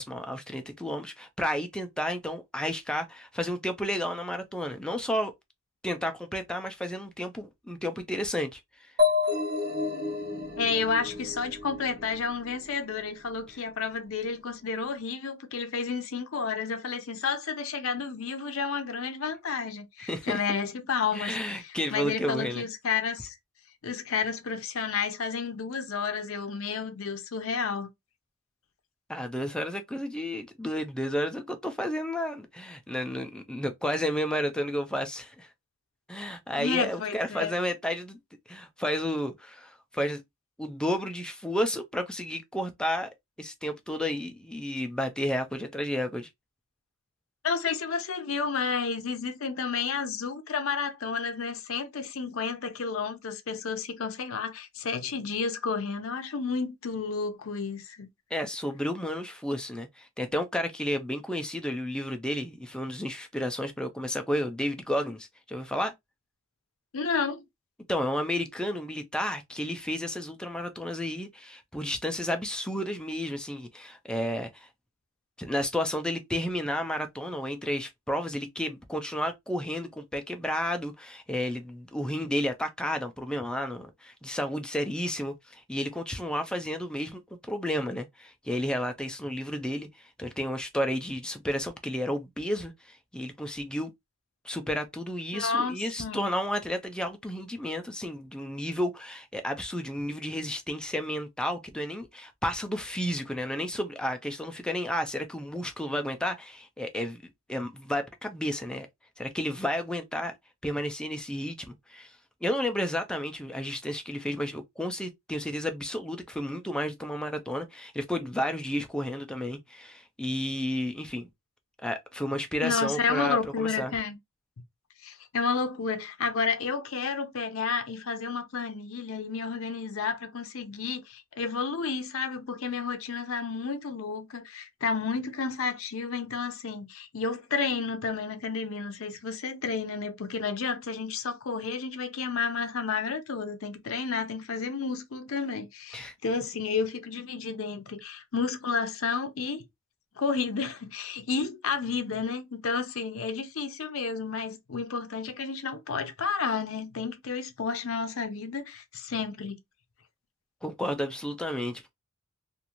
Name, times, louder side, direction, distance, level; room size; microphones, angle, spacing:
voice 1, 0.0-5.3 5.8-8.9 20.0-20.4 21.1-22.7 29.1-35.5 36.1-38.2 38.5-40.2 40.6-43.1 43.4-46.3 58.3-65.9 67.9-74.7 75.4-93.9 94.4-107.2 107.5-108.9 109.2-110.3 110.6-112.1 112.4-121.3 121.8-123.9 145.9-146.1 160.6-161.9, equal, 5° left, 0.4 m, -32 dB
sound 1, 9.0-12.7, left 5 dB, 50° right, 0.9 m, -29 dB
voice 2, 10.5-21.4 21.6-23.3 23.8-27.9 36.6-37.5 47.4-58.1 66.9-67.4 95.3-96.2 122.6-124.2 125.0-149.6 150.2-159.6, left 5 dB, 75° left, 0.6 m, -31 dB
2.5 x 2.4 x 2.8 m
head